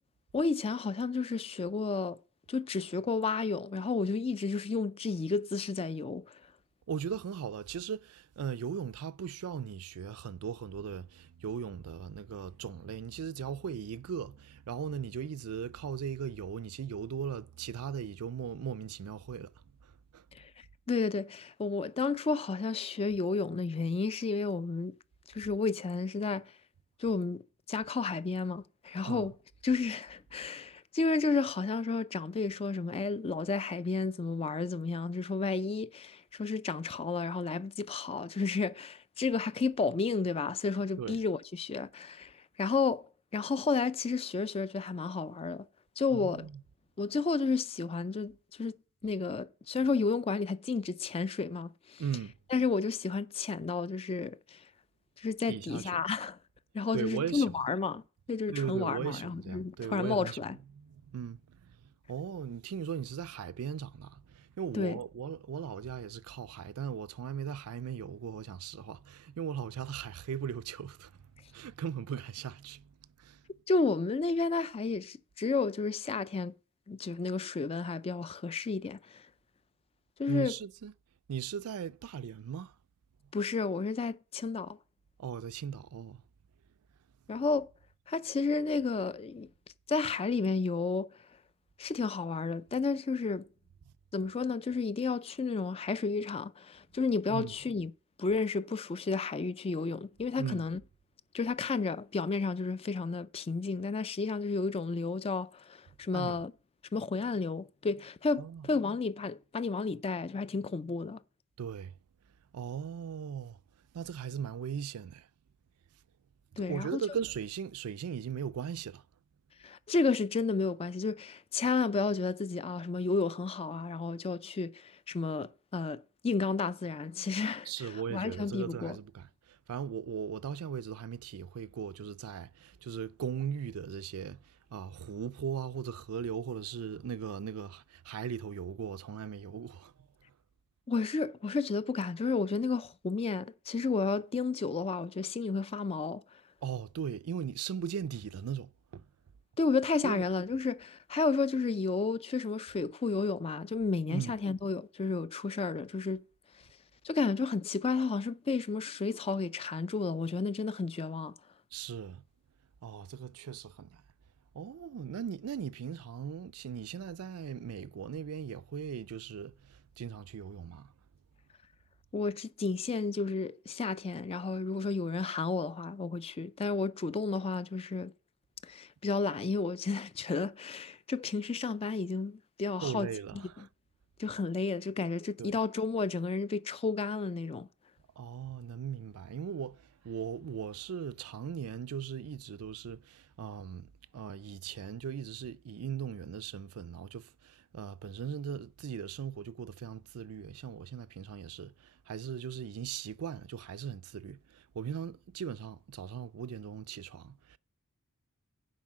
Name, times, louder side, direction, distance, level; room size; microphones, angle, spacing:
voice 1, 0.3-2.2 2.5-6.4 20.3-20.5 20.9-24.9 25.3-26.4 27.0-27.4 27.7-29.3 29.6-43.1 43.3-45.7 46.0-46.5 47.0-48.8 49.0-52.0 52.5-54.6 55.2-56.4 56.7-58.0 58.3-60.6 64.7-65.0 73.7-76.5 76.9-79.2 80.2-80.6 83.3-84.8 87.3-87.7 88.1-89.5 89.9-91.1 91.8-93.5 94.1-97.9 98.2-100.8 101.3-106.5 106.9-111.2 116.6-117.0 119.6-129.0 140.9-146.2 149.6-156.2 157.0-161.3 172.1-178.1 178.6-183.1 183.6-183.7 184.2-187.7, left 4 dB, 25° left, 0.3 m, -32 dB
voice 2, 6.9-19.5 19.8-20.3 29.0-29.3 41.0-41.2 46.1-46.6 52.0-52.4 55.5-56.0 56.9-57.7 58.5-72.9 73.2-73.4 80.3-80.9 81.3-82.7 85.2-86.2 97.3-97.6 100.4-100.7 106.1-106.4 108.4-108.7 111.6-111.9 112.5-113.6 113.9-115.3 116.5-119.0 127.6-140.1 146.6-149.1 150.0-150.3 154.1-154.4 161.7-162.2 162.8-164.0 164.5-170.9 182.8-183.7 185.4-185.6 188.2-207.6, right 8 dB, 80° right, 0.4 m, -38 dB
7.4 x 5.3 x 7.4 m
head